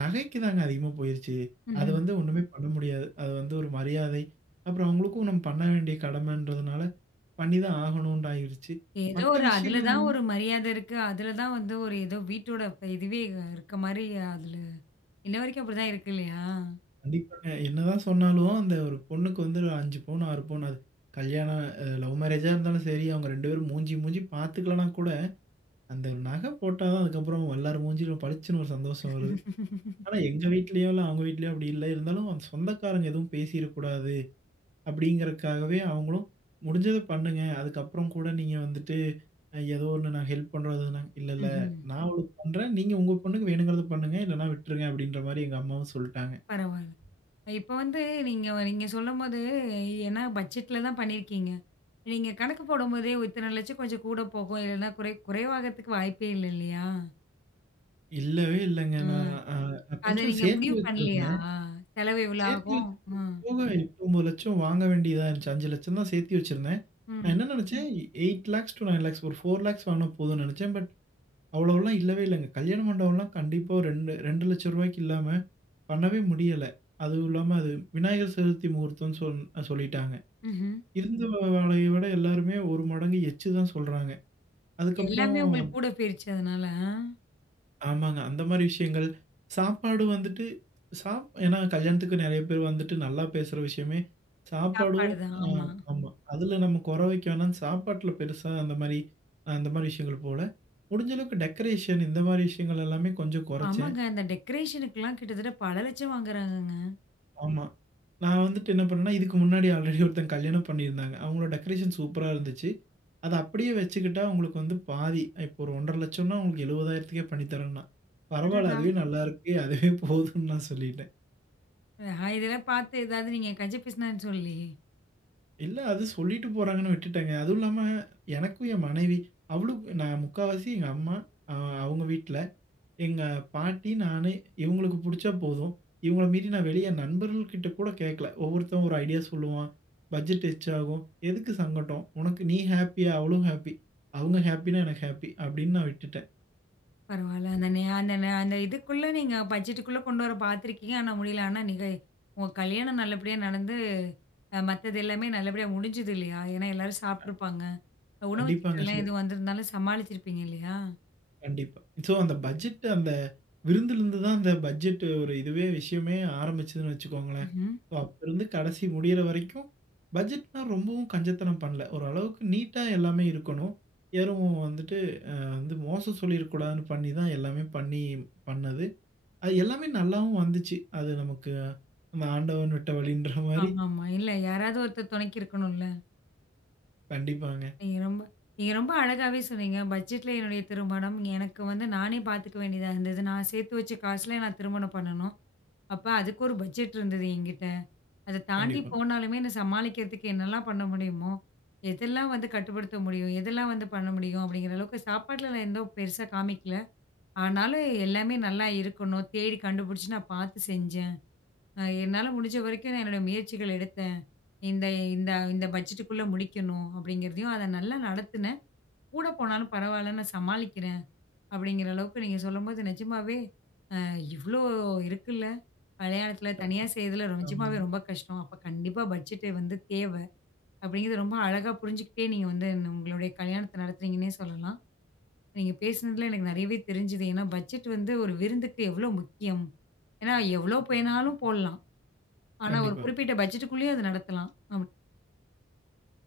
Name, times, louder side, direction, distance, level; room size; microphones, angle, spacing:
voice 1, 0.0-1.5 1.7-4.3 4.7-6.9 7.4-8.6 9.1-10.1 17.0-20.8 21.1-25.3 25.9-29.4 30.1-34.3 34.9-36.2 36.6-39.2 39.5-46.4 58.1-61.4 62.4-62.8 63.4-66.8 67.2-70.9 71.5-75.4 75.9-76.7 77.0-80.2 80.9-84.2 84.8-85.7 87.8-89.2 89.5-90.6 90.9-94.1 94.5-99.1 99.5-100.5 100.9-103.9 107.4-107.7 108.2-112.8 113.2-117.8 118.3-121.0 125.6-132.5 133.0-135.7 136.0-139.7 140.1-143.7 144.1-146.2 158.3-159.0 161.4-161.7 162.0-163.3 163.6-167.5 167.9-169.7 170.1-173.7 174.1-178.9 179.4-181.8 182.1-183.7 187.1-187.7 198.6-198.8 227.4-227.8 242.7-243.1, right 2 dB, 40° right, 0.7 m, -29 dB
voice 2, 1.7-2.0 8.9-14.8 15.2-16.8 29.0-30.0 41.4-41.8 46.5-46.9 47.5-51.6 52.1-57.1 59.0-59.4 60.0-63.4 67.1-67.3 80.4-80.8 85.0-87.2 94.7-95.8 103.6-107.0 118.4-118.9 122.0-124.7 147.1-152.0 152.4-154.1 154.5-157.8 158.2-161.0 167.4-167.8 183.6-186.0 187.8-188.3 188.6-195.3 195.9-197.8 198.3-201.4 201.8-206.9 207.4-211.2 211.8-214.2 214.6-218.6 219.1-221.0 221.5-223.5 223.9-225.6 226.0-230.3 230.8-234.8 235.5-239.7 240.2-241.8 242.6-244.9, left 4 dB, 65° left, 0.6 m, -31 dB
6.3 x 3.0 x 2.5 m
head